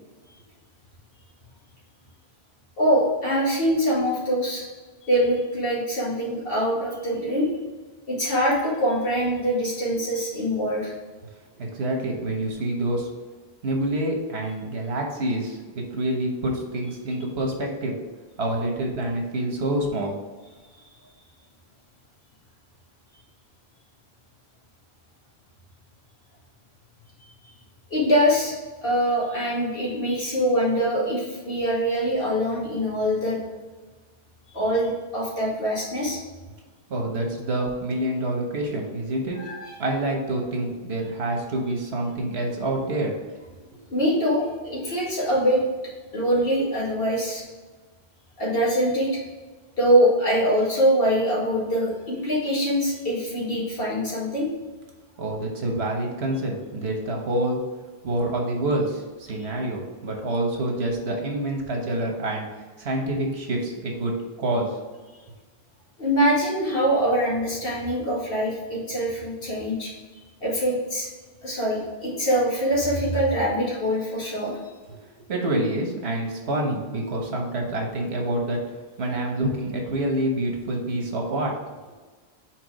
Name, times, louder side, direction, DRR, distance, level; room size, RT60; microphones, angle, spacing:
voice 1, 2.8-4.6 5.1-7.5 8.1-10.9 27.9-28.5 28.8-33.4 34.5-36.2 39.3-39.7 43.9-45.6 46.1-47.4 48.4-49.2 49.8-54.5 66.0-69.9 70.4-71.1 71.4-74.5, equal, 60° left, -5 dB, 2.0 m, -23 dB
voice 2, 11.6-13.1 13.6-17.9 18.4-20.2 36.9-39.4 39.8-43.1 43.5-43.6 55.2-57.6 58.0-62.5 62.8-64.1 64.4-64.7 74.9-75.0 75.3-78.6 79.0-81.5, right 1 dB, 75° right, 0 dB, 1.4 m, -27 dB
4.7 x 4.3 x 4.7 m, 1.3 s
omnidirectional pair, 1.1 m